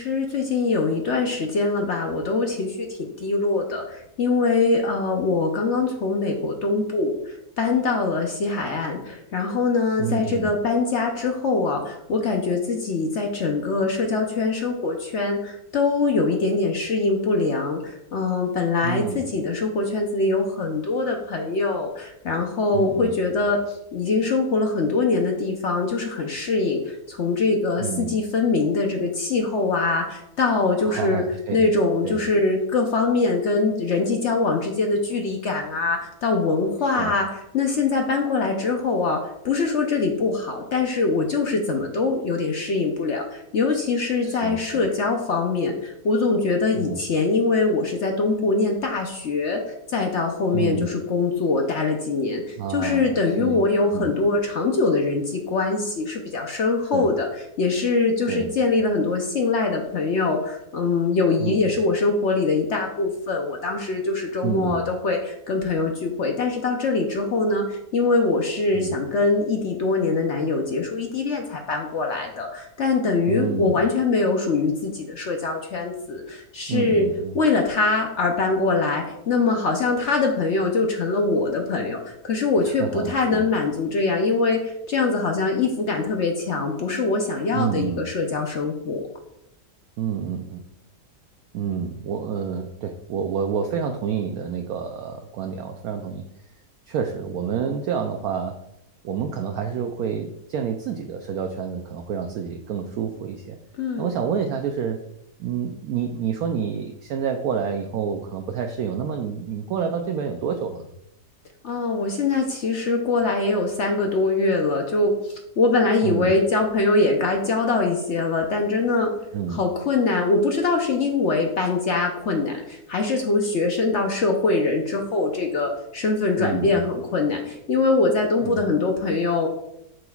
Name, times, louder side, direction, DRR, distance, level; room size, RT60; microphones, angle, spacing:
voice 1, 0.0-31.2 31.5-77.1 77.3-89.0 103.8-104.1 111.6-119.1 119.5-129.5, left 3 dB, 55° left, 3 dB, 0.8 m, -23 dB
voice 2, 10.0-10.5 18.8-19.3 22.7-23.1 27.8-28.2 30.8-31.6 32.0-32.2 36.8-37.1 44.2-44.8 46.7-47.0 50.5-50.9 52.6-53.1 53.4-53.6 53.9-54.1 56.9-57.1 58.3-58.5 61.4-61.7 64.4-64.9 68.7-68.9 73.3-73.8 76.7-77.4 82.7-83.4 87.5-88.0 90.0-90.6 91.5-96.3 96.9-98.6 99.0-103.6 104.0-105.0 105.4-110.9 116.0-116.3 119.3-119.6 126.4-126.8 128.5-128.6, right 7 dB, 70° right, 5 dB, 0.9 m, -28 dB
7.6 x 6.3 x 2.3 m, 0.81 s
omnidirectional pair, 1.9 m